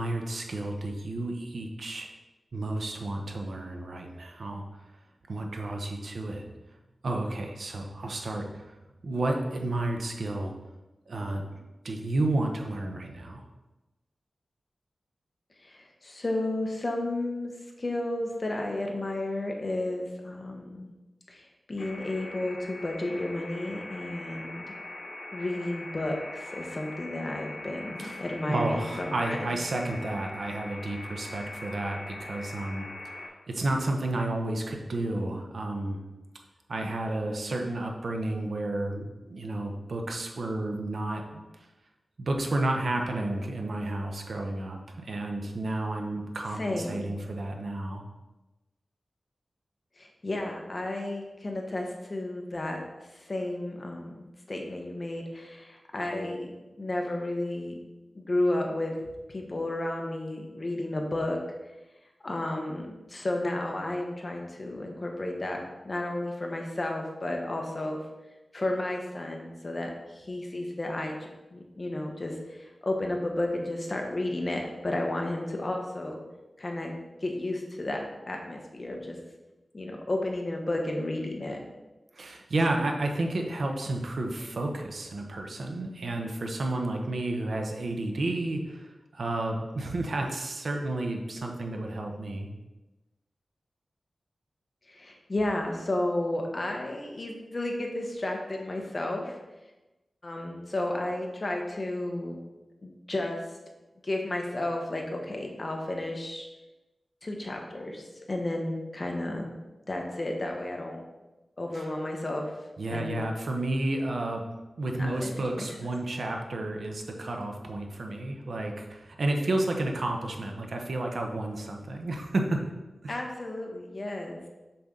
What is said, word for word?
desired skill do you each most want to learn right now? And what draws you to it? Oh, okay, so I'll start. What admired skill uh, do you want to learn right now? So, some skills that I admire is um, being able to budget your money, and reading books is something that I've been admiring Oh, from I, I my. second that. I have a deep respect for that because um, it's not something I always could do. Um, I had a certain upbringing where, you know, books were not books were not happening in my house growing up, and now I'm compensating Same. for that now. Yeah, I can attest to that same um, statement you made. I never really grew up with people around me reading a book. Um, so now I am trying to incorporate that not only for myself, but also f- for my son so that he sees that I, j- y- you know, just open up a book and just start reading it. But I want him to also kind of get used to that atmosphere of just, you know, opening a book and reading it. Yeah, I, I think it helps improve focus in a person. And for someone like me who has A D D, uh, that's certainly something that would help me. Yeah, so I easily get distracted myself. Um, so I try to just give myself like, okay, I'll finish two chapters and then kind of that's it. That way I don't overwhelm myself Yeah, and yeah. For me, uh, with not most finishing my books, one task. chapter is the cutoff point for me. Like, and it feels like an accomplishment. Like I feel like I won something. Absolutely, yes.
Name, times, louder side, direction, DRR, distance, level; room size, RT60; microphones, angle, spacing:
voice 1, 0.0-2.1 2.5-4.6 5.3-6.4 7.0-8.6 9.0-10.5 11.1-13.4 28.0-32.9 33.5-36.0 36.7-41.4 42.2-48.0 82.2-92.5 111.7-111.8 112.8-114.4 114.8-122.6 123.0-123.2, right 2 dB, 70° right, 2 dB, 1.0 m, -31 dB
voice 2, 15.6-17.5 17.8-20.9 21.3-24.6 25.3-29.6 46.6-47.1 50.0-52.8 53.1-56.5 56.8-57.8 58.1-59.0 59.3-61.4 62.2-68.0 68.5-76.2 76.6-76.9 77.2-79.2 79.7-81.6 94.9-99.4 100.2-102.4 102.8-103.4 104.0-106.5 107.2-109.5 109.9-111.0 111.6-112.5 112.9-113.3 114.9-115.9 123.1-124.4, left 1 dB, 35° left, 1 dB, 1.2 m, -32 dB
sound 1, 21.8-33.3, left 2 dB, 80° left, 1.3 m, -42 dB
6.8 x 5.9 x 3.9 m, 1.1 s
wide cardioid pair, 100°, 0 cm